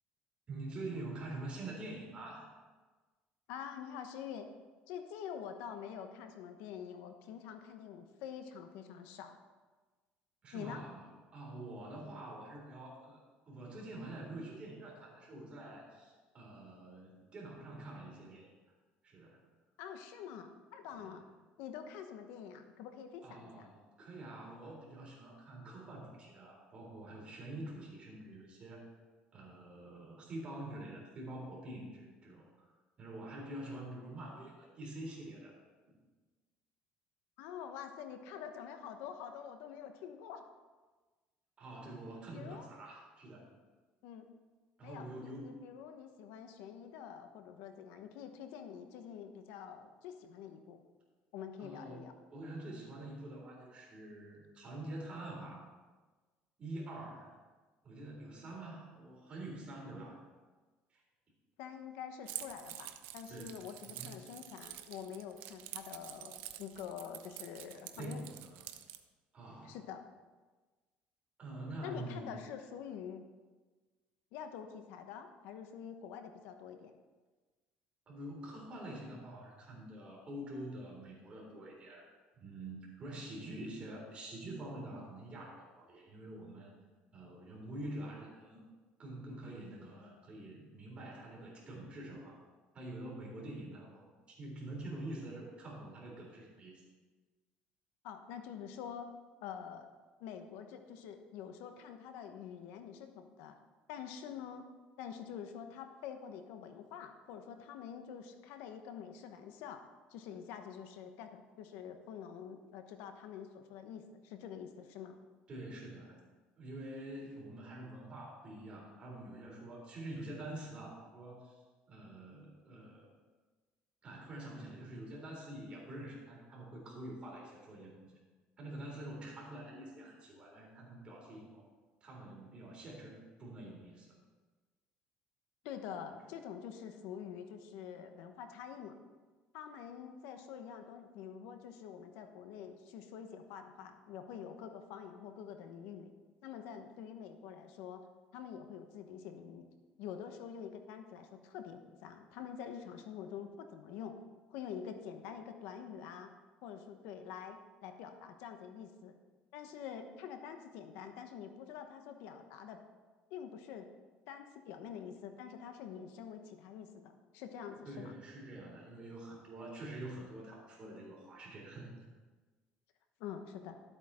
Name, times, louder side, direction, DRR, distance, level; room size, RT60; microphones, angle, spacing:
voice 1, 0.5-2.5 10.4-13.2 13.5-18.5 19.0-19.4 20.9-21.1 23.2-28.9 29.3-32.7 33.0-35.6 41.6-43.5 44.8-45.6 51.6-55.6 56.6-57.4 57.8-60.2 60.9-61.0 63.3-64.2 67.9-68.7 69.3-69.8 71.4-72.4 78.1-82.1 82.3-86.7 87.1-88.6 89.0-92.4 92.7-94.1 94.4-96.8 115.5-116.2 116.6-121.6 121.9-123.1 124.0-128.1 128.6-131.7 132.0-134.1 136.1-136.4 167.8-172.0, right 1 dB, 30° right, -3 dB, 4.0 m, -46 dB
voice 2, 3.5-4.5 4.9-9.4 10.5-10.8 19.8-21.2 21.6-23.7 37.4-40.4 42.3-42.7 44.0-44.3 44.8-50.8 51.3-52.1 61.6-68.2 69.6-70.0 71.8-73.2 74.3-76.9 98.0-99.1 99.4-99.9 100.2-103.6 103.9-104.7 105.0-109.8 110.1-115.2 135.6-138.9 139.5-146.1 146.4-148.0 148.3-149.7 150.0-154.2 154.5-156.3 156.6-159.1 159.5-162.8 163.3-163.9 164.3-168.1 173.2-173.8, left 8 dB, 90° left, 7 dB, 1.0 m, -46 dB
Keys jangling, 62.3-69.0, right 13 dB, 85° right, 0.7 m, -48 dB
12.5 x 8.2 x 4.3 m, 1.3 s
cardioid pair, 140°, 4 cm